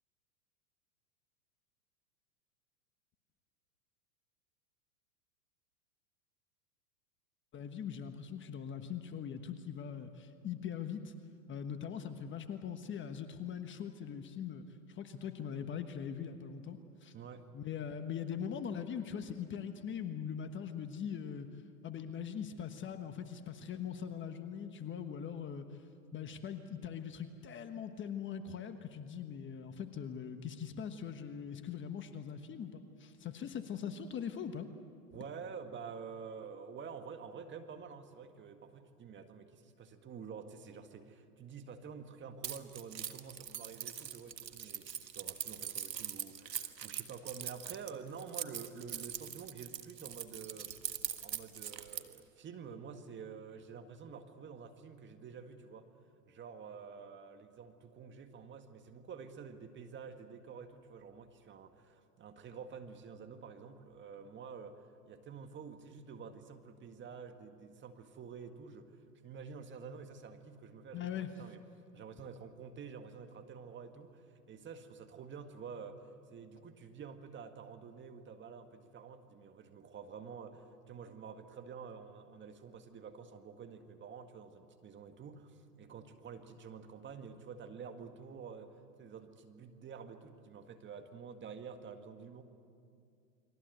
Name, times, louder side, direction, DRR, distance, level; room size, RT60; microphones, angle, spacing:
voice 1, 7.5-11.1 11.5-17.1 17.5-21.5 21.8-25.9 26.1-34.7 70.9-71.3, left 8 dB, 25° left, 8 dB, 1.3 m, -41 dB
voice 2, 17.1-17.5 35.1-50.7 51.2-55.9 56.3-69.0 69.2-71.6 71.9-92.4, right 6 dB, 25° right, 6 dB, 1.8 m, -49 dB
Keys jangling, 42.4-52.2, right 9 dB, 90° right, 1.7 m, -42 dB
29.5 x 22.5 x 8.1 m, 2.4 s
hypercardioid pair, 115°, 48 cm